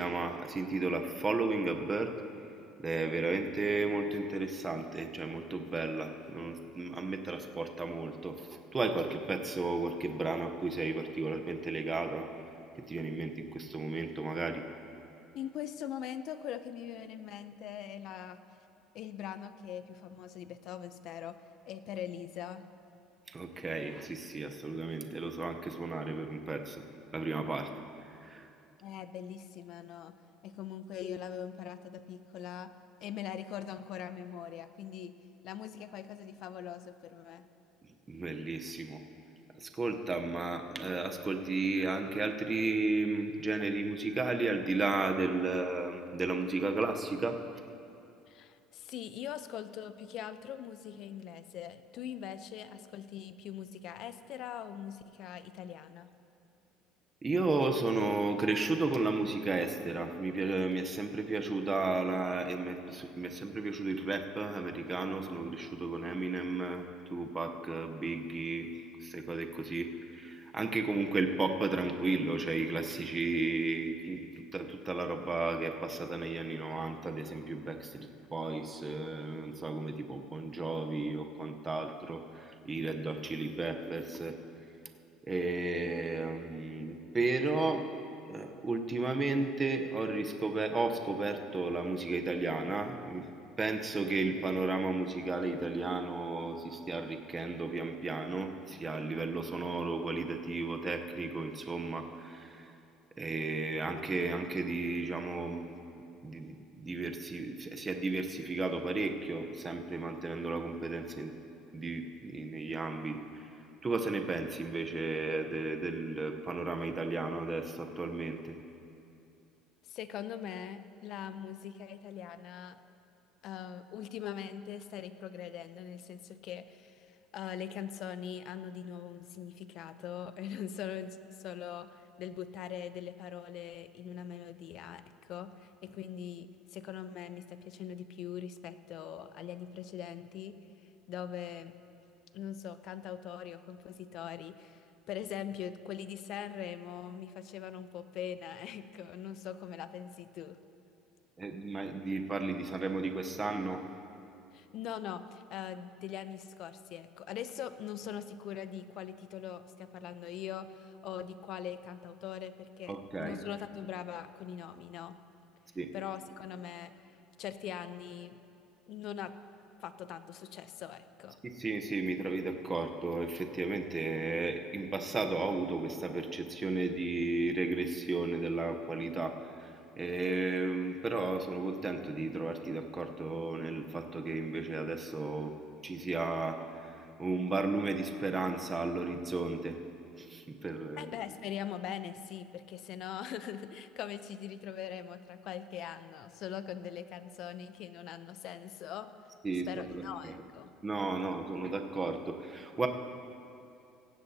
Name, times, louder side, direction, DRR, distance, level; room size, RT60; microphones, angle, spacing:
voice 1, 0.0-2.1 2.8-12.3 12.9-14.6 23.3-26.8 27.1-27.7 28.2-28.5 38.1-39.0 39.6-47.4 57.2-66.8 67.1-68.7 69.0-74.2 74.5-84.4 85.2-87.9 88.3-93.3 93.6-102.7 103.2-105.7 106.2-111.3 111.7-113.2 113.8-118.6 151.4-153.8 162.9-163.4 165.8-165.9 171.4-179.3 179.6-185.5 185.8-186.6 186.8-189.8 190.2-191.1 199.4-200.3 200.8-202.9, right 3 dB, 20° right, 5 dB, 0.8 m, -34 dB
voice 2, 15.3-18.4 18.9-21.4 21.7-22.7 28.8-30.2 30.4-32.7 33.0-35.1 35.4-37.5 48.3-56.1 119.9-122.8 123.4-140.5 141.1-141.7 142.3-150.6 154.5-165.2 165.9-166.9 167.4-168.4 168.9-169.3 169.8-171.4 191.0-199.1 199.7-200.7, left 9 dB, 55° left, 12 dB, 0.5 m, -42 dB
16.5 x 15.5 x 2.8 m, 2.7 s
cardioid pair, 140°, 0 cm